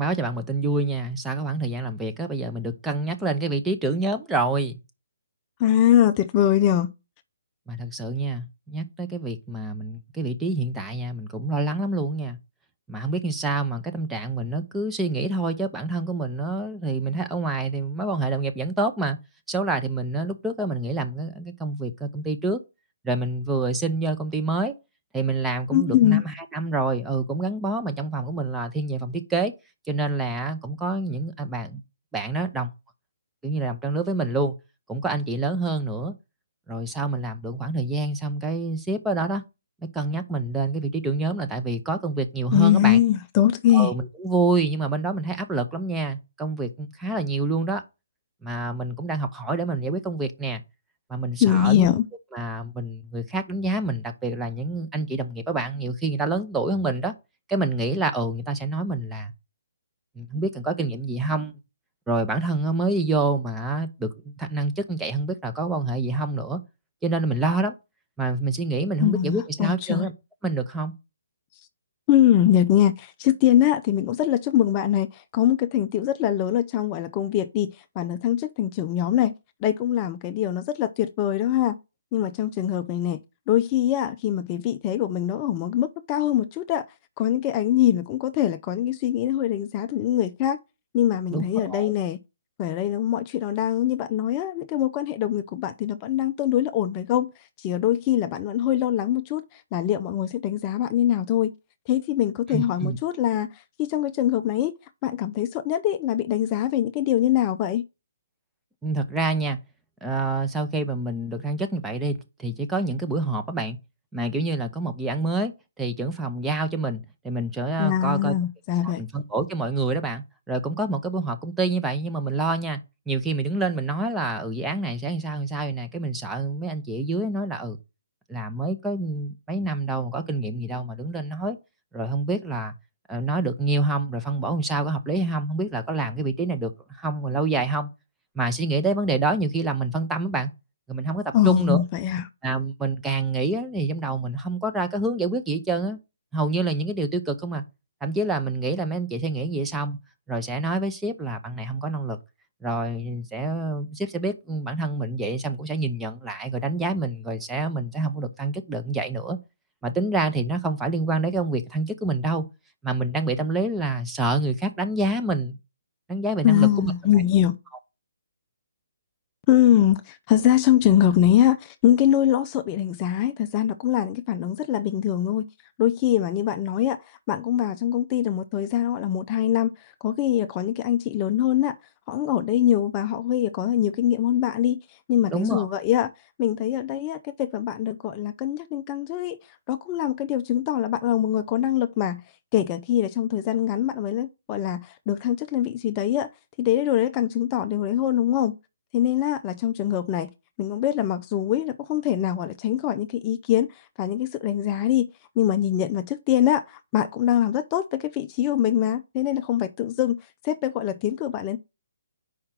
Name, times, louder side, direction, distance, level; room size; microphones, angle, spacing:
voice 1, 0.0-4.8 7.7-12.4 12.9-19.2 19.5-22.6 23.0-24.7 25.1-29.5 29.9-31.8 32.1-32.7 33.4-34.5 34.9-36.1 36.7-39.4 39.9-43.0 43.7-47.8 48.4-50.6 51.1-51.9 52.3-57.1 57.5-59.3 60.2-61.6 62.1-66.6 67.0-67.7 68.2-70.1 70.4-70.9 91.3-91.9 102.5-103.0 108.8-109.6 110.0-113.8 114.1-118.3 118.8-122.8 123.1-127.8 128.3-131.6 131.9-132.7 133.1-136.7 137.0-137.9 138.3-140.5 140.9-141.8 142.4-146.0 146.3-147.6 148.0-150.0 150.3-152.2 152.6-159.4 159.8-162.4 162.8-165.6 166.1-166.9 185.3-185.7, right 2 dB, 10° right, 0.8 m, -27 dB
voice 2, 5.6-6.9 25.7-26.2 42.5-43.9 51.4-52.0 69.0-70.1 71.6-71.7 72.1-79.3 79.6-81.8 82.1-83.2 83.5-86.9 87.2-90.6 90.9-92.2 92.6-97.3 97.6-101.5 101.9-104.7 105.0-107.9 117.8-119.0 141.3-142.3 166.4-167.6 169.5-175.5 175.8-181.8 182.1-184.8 185.1-186.1 186.4-189.4 189.7-192.2 192.5-196.3 196.6-198.5 198.9-200.3 200.6-205.1 205.4-211.6, left 11 dB, 30° left, 0.4 m, -23 dB
4.9 x 4.3 x 5.8 m
figure-of-eight pair, 140°, 0 cm